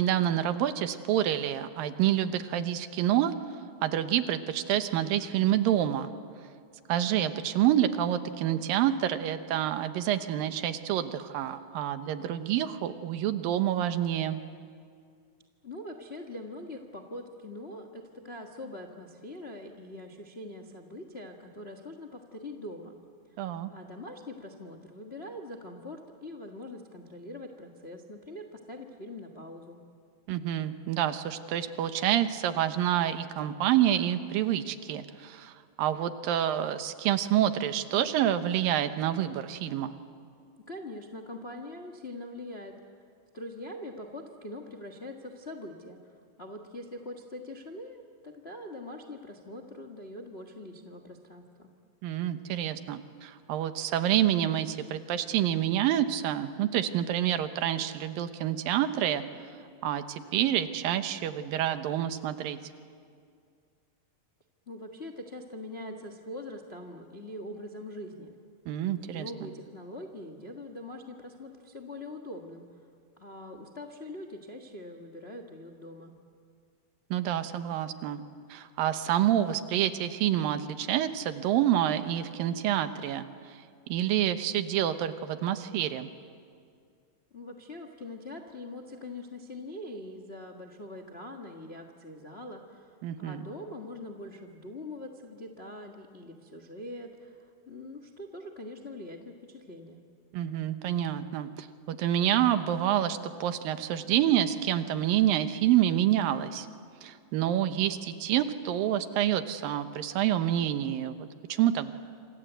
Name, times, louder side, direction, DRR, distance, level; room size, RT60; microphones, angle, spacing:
voice 1, 0.0-3.3 3.8-6.1 6.9-14.4 23.4-23.7 30.3-39.9 52.0-59.2 59.8-62.6 68.7-69.5 77.1-78.2 78.5-83.6 83.9-86.1 93.0-93.5 100.3-106.7 107.0-111.9, right 11 dB, 75° right, 10 dB, 2.7 m, -28 dB
voice 2, 15.6-22.9 23.3-29.8 40.7-42.7 43.3-46.1 46.4-51.7 64.7-68.3 68.9-72.7 73.2-76.1 87.3-100.0, left 1 dB, 60° left, 3 dB, 0.6 m, -43 dB
27.5 x 26.5 x 8.1 m, 2.2 s
omnidirectional pair, 4.2 m